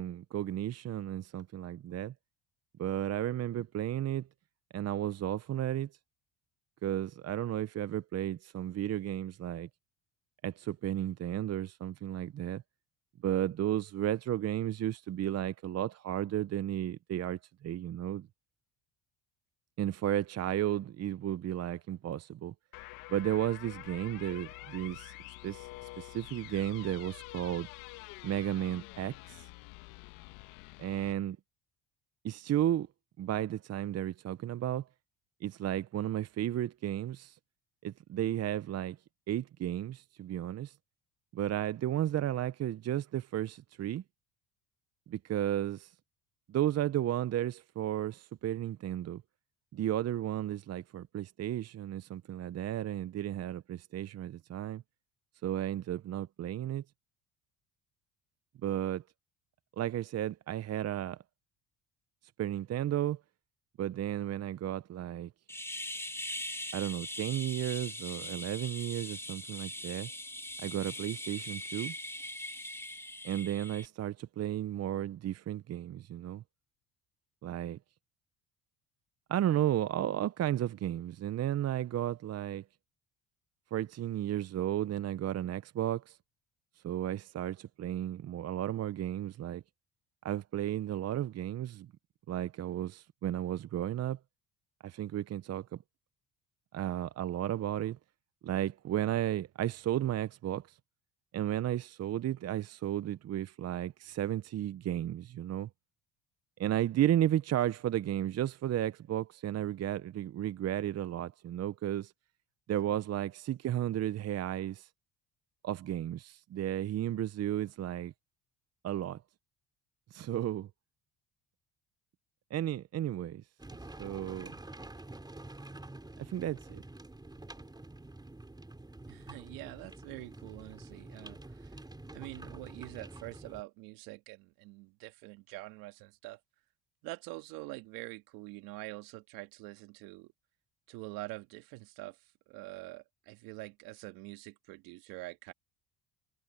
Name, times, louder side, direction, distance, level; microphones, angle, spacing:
voice 1, 0.0-2.1 2.8-4.3 4.7-5.9 6.8-9.7 10.4-12.6 13.2-18.3 19.8-22.5 23.1-25.1 25.4-27.7 28.2-29.5 30.8-31.4 32.2-32.9 33.2-34.9 35.4-37.4 37.8-39.0 39.3-40.7 41.3-44.0 45.1-45.9 46.5-49.2 49.7-54.8 55.4-56.8 58.6-59.0 59.8-61.2 62.4-63.2 63.8-65.3 66.7-70.1 70.6-71.9 73.2-76.4 77.4-77.8 79.3-82.6 83.7-86.2 86.8-89.6 90.2-91.9 92.3-94.2 94.8-95.8 96.7-98.0 98.4-100.8 101.3-105.7 106.6-112.1 112.7-114.9 115.6-118.1 118.8-119.2 120.1-120.7 122.5-123.4 124.0-124.5 126.2-126.8, right 12 dB, 45° right, 0.9 m, -33 dB
sound 1, 22.7-31.1, left 23 dB, 70° left, 1.5 m, -48 dB
sound 2, 65.5-73.9, left 1 dB, 5° left, 2.6 m, -41 dB
sound 3, 123.6-133.6, right 2 dB, 10° right, 4.5 m, -48 dB
voice 2, 129.1-131.8 132.1-136.4 137.0-140.3 140.9-145.5, right 22 dB, 70° right, 2.0 m, -45 dB
hypercardioid pair, 65°, 36 cm